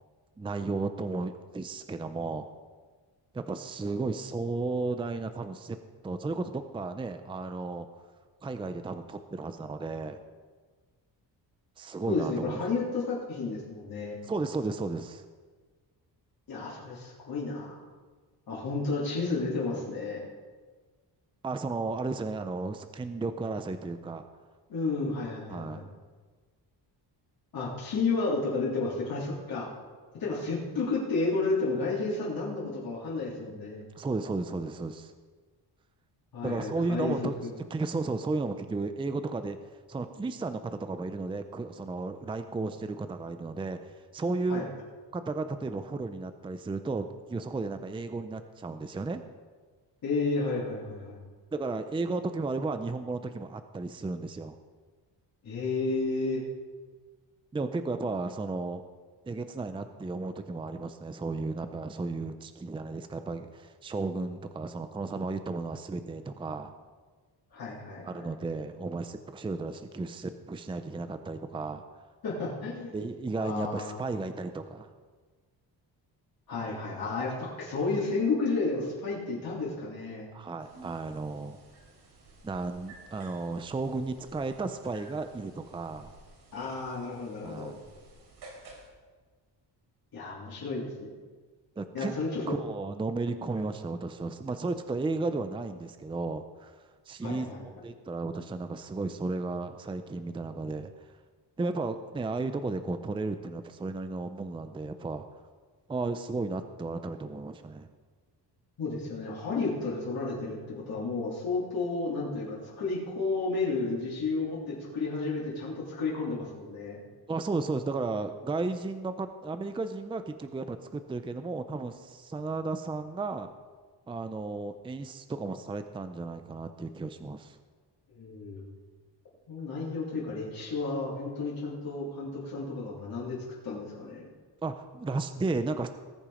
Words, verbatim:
内容とですけども、やっぱすごい壮大な多分セット、それこそどっかね、あの、海外で多分撮ってるはずなので、すごいそうですね。これなと思います。ハリウッド作品ですもんね。そうです、そうです、そうです。いやー、それすごいな。あ、本当だ、地図出てますね。あ、その、あれですよね、あの、権力争いというか、うん、はいはいはいはい。はい。あ、キーワードとか出てますね。これそっか。例えば、切腹って英語で出ても外人さん何のことかわかんないですもんね。そうです、そうです、そうです、そうです。だからはいはい。そういうのもと、結局そうそう、そういうのも結局英語とかで、そのキリシタンの方とかもいるので、くその来航してる方がいるので、そういうはいはい。方が例えばフォローになったりすると、結局そこでなんか英語になっちゃうんですよね。ええ、はいはいはいはい。だから英語の時もあれば日本語の時もあったりするんですよ。ええ、でも結構やっぱその、えげつないなって思う時もありますね。そういう、なんかそういう時期じゃないですか。やっぱり将軍とか、その殿様が言ったものは全てとか、はいはいあるはい。ので、お前切腹しろとらし、急切腹しないといけなかったりとか、で、い意外にやっぱりスパイあがいたりとか、あ、はいはい。ああ、やっぱそういう戦国時代でもスパイっていたんですかね。はい、あの、なん、あの、将軍に仕えたスパイがいるとか、ああ、なるほどなるほど。はい。いやー、面白いですね。だからいや、そ結れちょっと、構のめり込みました、私は。まあ、それちょっと映画ではないんですけど、シはいリーズもんで言ったら私はなんかすごいそれが最近見た中で、でもやっぱね、ああいうとこでこう撮れるっていうのはやっぱそれなりのものなんで、やっぱ、ああ、すごいなって改めて思いましたね。そうですよね。ハリウッドで撮られてるってことはもう相当、なんというか、作り込める自信を持って作り始めて、ちゃんと作り込んでますもんね。あ、そうです、そうです。だから、外人のか、アメリカ人が結局やっぱ作ってるけども、多分、真田さんが、あの、演出とかもされてたんじゃないかなっていう気がします。うん。この内容というか歴史は本当にちゃんと監督さんとかが学んで作ったんですかね。あ、らし、で、なんか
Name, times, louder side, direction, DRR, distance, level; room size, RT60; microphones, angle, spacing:
voice 1, 0.4-2.5 3.3-5.8 6.0-7.9 8.4-10.2 11.8-12.6 14.2-15.2 21.4-24.2 25.5-25.9 34.0-35.1 36.4-37.4 37.7-39.6 39.9-44.6 45.1-49.2 51.5-54.6 57.5-58.8 59.3-66.7 68.0-71.8 72.9-74.9 80.3-81.6 82.4-86.1 87.4-87.8 91.8-92.1 92.5-97.5 97.8-100.9 101.6-105.3 105.9-107.9 117.3-123.5 124.1-127.6 134.6-135.9, right 3 dB, 10° right, 9 dB, 0.5 m, -34 dB
voice 2, 12.1-14.2 16.5-17.7 18.5-20.2 24.7-25.9 27.5-29.7 30.1-33.9 36.3-37.5 44.5-44.7 50.0-51.2 55.4-56.4 67.5-68.3 72.2-73.0 73.4-74.0 76.5-80.3 86.5-87.7 90.1-90.9 91.9-92.4 97.2-97.6 108.8-117.0 128.1-128.7 129.5-133.4 133.6-134.2, left 3 dB, 55° left, -6 dB, 3.5 m, -32 dB
sound 1, 80.6-88.9, right 2 dB, 65° right, 3.5 m, -54 dB
19.0 x 7.2 x 5.0 m, 1.4 s
cardioid pair, 140°, 42 cm